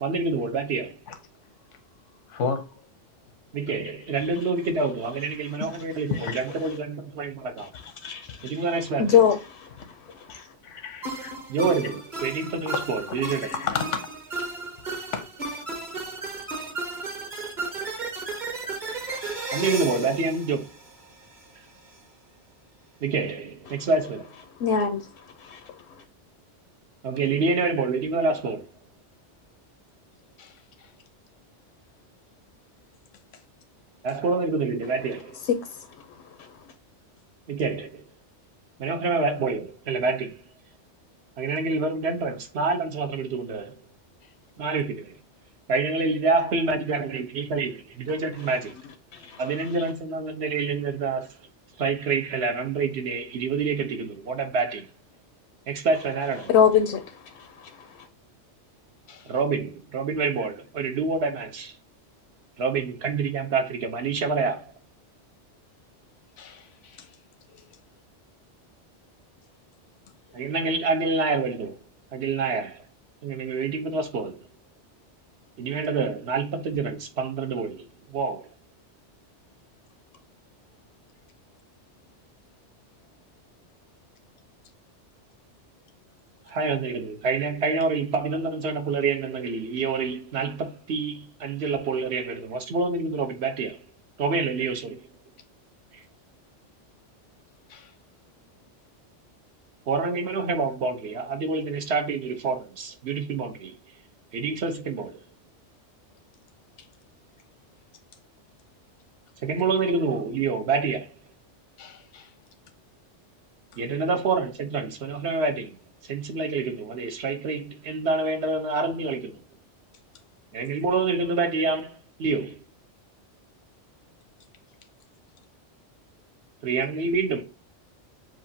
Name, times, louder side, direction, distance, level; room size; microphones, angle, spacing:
voice 1, 0.0-1.0 3.5-7.7 8.4-9.2 11.5-13.5 19.5-20.7 23.0-24.3 27.0-28.7 34.0-35.4 37.5-38.0 38.8-40.4 41.4-43.8 44.6-45.1 45.7-48.8 49.4-51.3 51.8-54.9 55.7-56.5 59.3-61.7 62.6-64.7 70.3-71.8 72.1-72.8 73.2-74.4 75.6-78.5 86.5-93.8 94.2-95.0 99.9-103.8 104.3-105.2 109.4-111.1 113.8-115.8 116.1-119.4 120.5-122.6 126.6-127.4, right 4 dB, 65° right, 1.1 m, -27 dB
voice 2, 2.3-2.7 6.1-6.6 10.6-11.3 13.1-13.2 13.4-14.0 14.4-14.5 30.4-30.5 59.1-59.3 66.4-67.1 97.7-97.9 111.8-112.3, left 6 dB, 85° left, 1.1 m, -32 dB
voice 3, 8.0-8.5 9.0-9.7 10.3-10.5 24.6-25.0 25.4-25.6 35.5-35.6 49.1-49.4 56.5-57.0 57.4-57.5, left 8 dB, 70° left, 0.8 m, -22 dB
sound 1, 11.0-21.4, right 3 dB, 40° right, 1.2 m, -34 dB
7.5 x 2.5 x 2.7 m
omnidirectional pair, 1.2 m